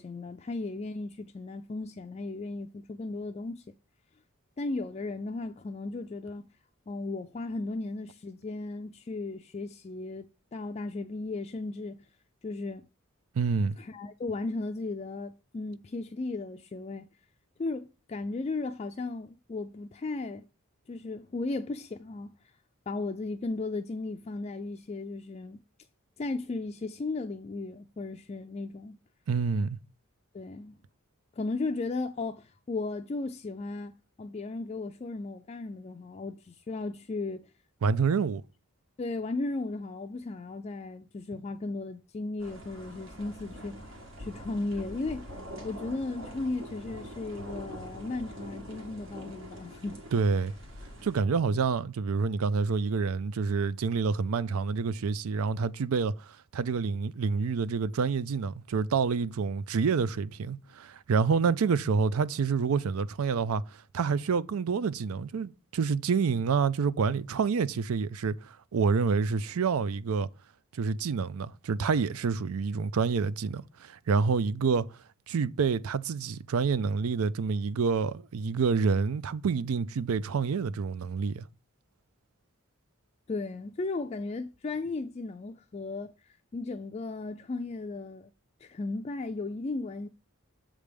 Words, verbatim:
行了，他也愿意去承担风险，他也愿意付出更多的东西。但有的人的话，可能就觉得，嗯，我花很多年的时间去学习，到大学毕业，甚至就是嗯还就完成了自己的嗯 PhD 的学位，就是感觉就是好像我不太，就是我也不想把我自己更多的精力放在一些就是再去一些新的领域，或者是那种嗯对，可能就觉得哦，我就喜欢哦，别人给我说什么我干什么就好了，我只需要去完成任务。对完成任务就好了，我不想要再就是花更多的精力或者是心思去去创业，因为我觉得创业其实是一个漫长而艰辛的道路吧。对，就感觉好像，就比如说你刚才说一个人就是经历了很漫长的这个学习，然后他具备了他这个领领域的这个专业技能，就是到了一种职业的水平。然后那这个时候，他其实如果选择创业的话，他还需要更多的技能，就是就是经营啊，就是管理。创业其实也是我认为是需要一个就是技能的，就是它也是属于一种专业的技能。然后一个具备他自己专业能力的这么一个一个人，他不一定具备创业的这种能力啊。对，就是我感觉专业技能和你整个创业的成败有一定关系。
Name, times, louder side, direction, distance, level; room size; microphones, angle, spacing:
voice 1, 0.0-3.6 4.6-6.4 6.9-12.1 12.4-12.9 13.8-17.1 17.6-20.5 20.9-22.3 22.9-25.6 26.2-29.0 30.3-30.8 31.4-33.9 34.2-37.5 39.0-45.3 45.6-50.0 83.3-88.3 88.6-90.1, left 3 dB, 30° left, 0.3 m, -35 dB
voice 2, 13.3-13.8 29.3-29.8 37.8-38.4 50.1-50.5 51.0-63.6 63.9-70.3 70.7-74.9 75.3-81.4, right 5 dB, 90° right, 0.5 m, -28 dB
sound 1, 42.4-51.2, equal, 70° right, 1.9 m, -44 dB
7.4 x 3.4 x 5.1 m
head